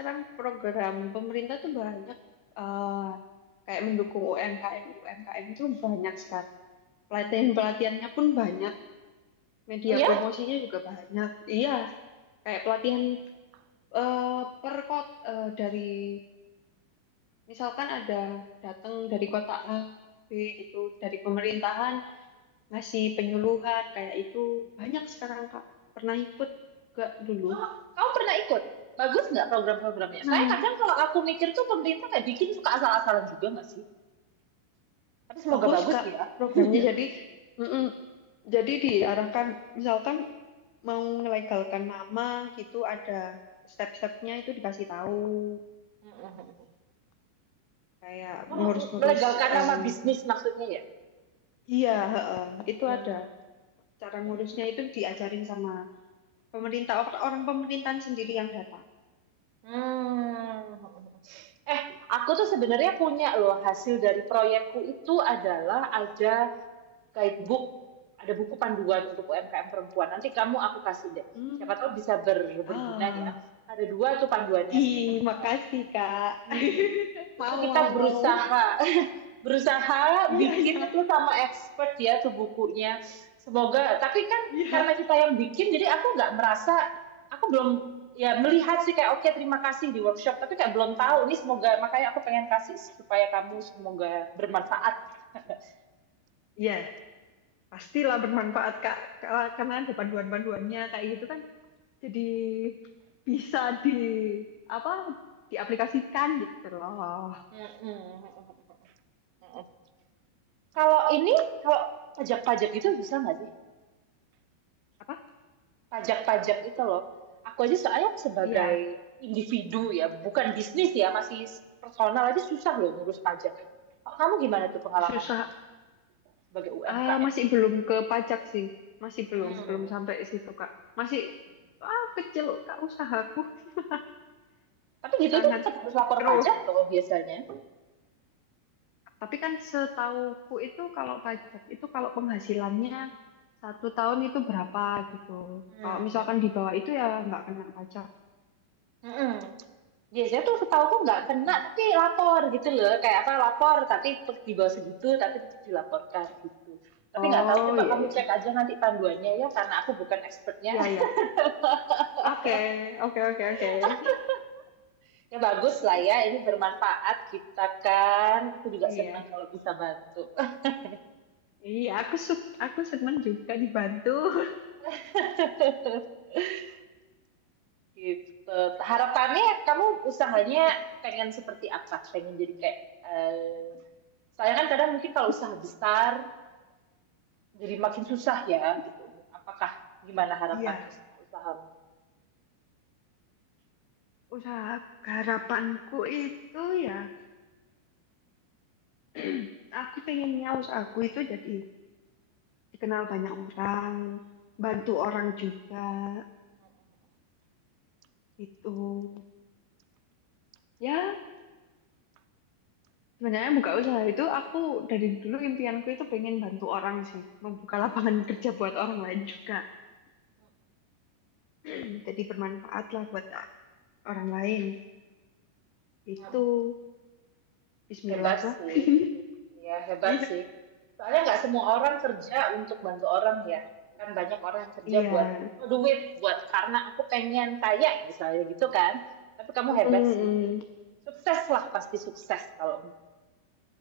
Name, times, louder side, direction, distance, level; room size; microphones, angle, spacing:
voice 1, 0.0-2.2 2.6-3.2 3.7-6.5 7.1-8.7 9.7-11.9 12.5-13.2 13.9-16.2 17.5-19.9 20.3-22.0 22.7-25.6 26.0-26.5 27.0-27.6 30.2-30.6 35.5-36.1 36.4-37.2 37.6-37.9 38.5-40.3 40.8-43.4 43.8-45.6 48.0-50.1 51.7-53.3 54.0-55.9 56.5-58.8 71.4-71.7 72.7-73.4 74.7-78.4 80.3-80.9 84.5-84.9 96.6-97.0 97.7-101.4 102.0-102.7 103.3-105.2 105.5-107.4 115.1-115.2 118.4-118.8 125.0-125.5 126.9-128.7 129.0-131.3 131.8-133.5 133.8-134.0 135.3-135.6 136.2-136.6 139.2-141.4 141.7-143.1 143.6-148.1 157.2-158.1 160.7-161.1 162.2-164.1 168.9-169.2 171.6-174.6 190.5-190.9 194.3-197.1 199.2-201.6 202.8-204.2 204.6-206.3 208.4-209.2 210.8-211.2 213.2-219.7 221.6-223.5 224.1-224.8 226.1-226.8 227.9-229.1 230.1-230.3 234.9-235.5 239.7-240.7, left 12 dB, 90° left, 2.6 m, -30 dB
voice 2, 9.9-10.3 27.5-28.7 29.0-33.8 35.4-36.3 36.6-36.9 46.0-46.6 48.5-50.8 52.9-53.1 59.6-66.6 67.2-67.7 68.2-71.2 71.6-73.3 73.7-74.8 75.4-75.5 76.5-76.7 77.5-79.1 79.4-87.0 87.3-95.1 95.3-95.6 107.5-108.5 109.4-109.7 110.8-113.5 115.9-117.1 117.5-121.5 121.8-123.5 124.1-125.3 126.5-127.3 129.4-129.9 135.0-137.6 145.7-146.2 149.0-149.6 150.1-156.3 156.7-156.8 157.1-162.6 163.5-164.4 165.3-167.3 167.6-171.0 174.8-176.8 178.0-183.8 184.4-186.3 187.6-188.8 189.5-189.8 190.0-190.8 191.3-191.6 226.2-226.4 228.1-228.9 229.6-230.4 231.0-233.7 234.0-235.3 235.6-239.1 239.4-240.0 241.1-242.9, right 14 dB, 85° right, 3.3 m, -27 dB
14.0 x 7.3 x 9.4 m
omnidirectional pair, 5.9 m